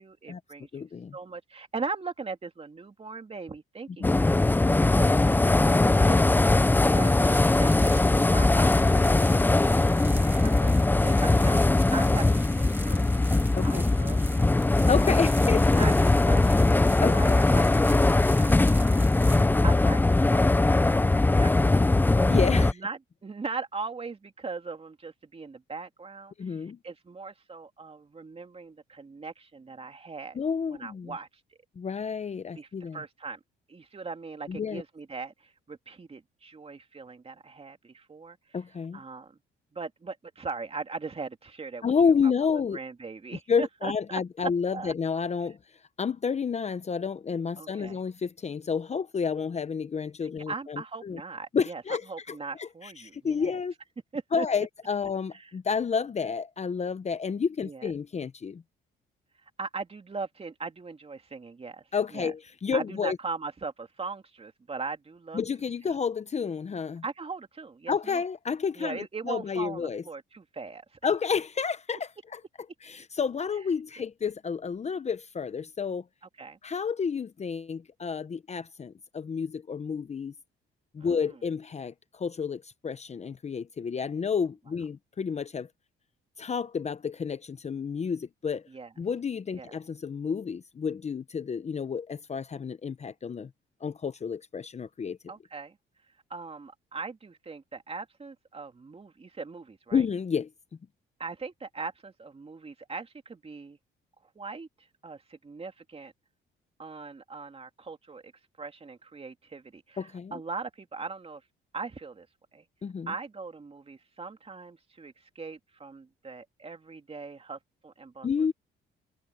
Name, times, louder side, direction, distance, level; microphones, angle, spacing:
voice 1, 0.0-0.9 1.1-4.3 4.9-6.2 6.9-8.8 9.6-10.7 11.0-11.6 11.9-13.2 13.6-14.5 15.8-19.0 19.6-20.5 21.0-22.4 22.7-30.4 30.7-31.3 32.6-33.4 33.7-38.4 38.9-39.4 39.7-41.9 42.2-44.9 47.6-48.0 50.2-51.8 52.1-53.6 54.1-54.5 55.3-55.5 57.6-57.9 59.6-61.8 62.1-62.3 62.7-65.4 65.8-65.9 67.0-68.2 68.8-71.0 73.9-74.0 76.4-76.6 81.0-81.4 88.7-88.9 89.5-89.8 95.3-95.8 96.3-100.1 101.2-103.8 104.3-106.1 106.8-108.3 108.6-111.4 111.7-112.3 112.5-112.6 113.1-118.3, right 4 dB, 30° right, 2.8 m, -39 dB
voice 2, 0.7-1.2 4.0-4.2 8.7-9.6 13.6-13.9 14.9-15.9 17.0-17.3 22.3-22.7 26.4-26.8 30.3-31.1 31.8-33.0 34.5-34.8 38.5-39.0 41.8-42.8 43.5-45.6 46.0-51.2 51.5-53.7 54.3-58.6 61.9-63.2 65.3-67.0 67.9-70.0 71.0-72.4 72.8-76.0 76.6-80.3 80.9-85.7 86.4-88.6 89.0-93.5 93.8-95.2 99.9-100.5 110.0-110.3 112.8-113.1 118.2-118.5, left 6 dB, 35° left, 0.8 m, -30 dB
sound 1, 4.0-22.7, left 2 dB, 10° left, 0.4 m, -21 dB
sound 2, 6.9-20.9, right 1 dB, 10° right, 1.9 m, -44 dB
cardioid pair, 90°, 20 cm